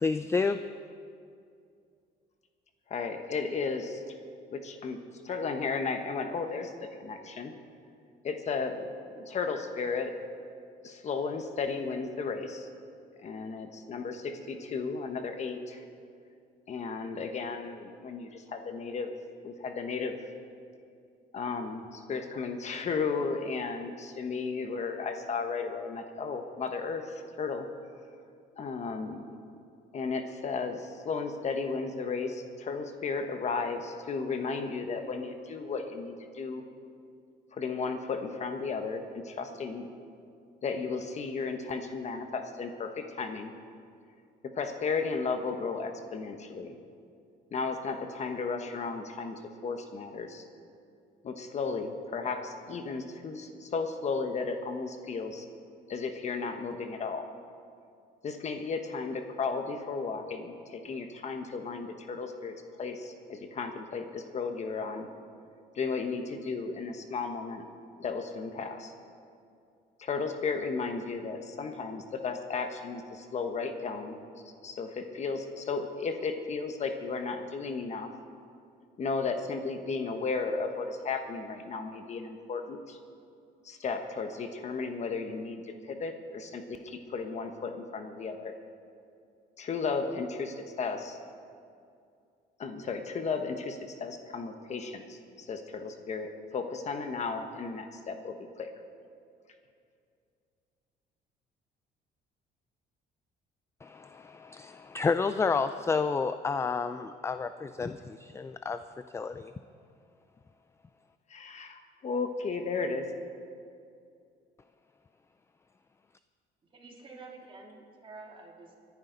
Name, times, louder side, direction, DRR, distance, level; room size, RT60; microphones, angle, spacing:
voice 1, 0.0-0.7 103.8-108.8 109.1-109.5, left 4 dB, 15° left, 11 dB, 0.4 m, -30 dB
voice 2, 2.9-4.0 4.5-5.0 5.2-7.5 8.2-10.1 10.8-12.7 13.2-15.8 16.7-19.1 19.4-20.2 21.3-27.1 27.4-27.7 28.6-29.4 29.9-36.6 37.5-39.9 40.6-43.5 44.6-46.7 47.5-49.3 49.6-50.4 51.2-55.4 55.9-57.2 58.2-65.1 65.7-67.6 68.0-68.9 70.0-74.2 74.6-78.1 79.0-83.0 83.6-85.6 85.9-88.5 89.6-91.2 92.6-95.2 95.5-98.7 111.3-113.1, left 4 dB, 40° left, 6 dB, 1.2 m, -34 dB
voice 3, 116.7-118.8, right 3 dB, 30° right, -1 dB, 2.8 m, -49 dB
23.5 x 10.5 x 4.0 m, 2.4 s
cardioid pair, 110°, 17 cm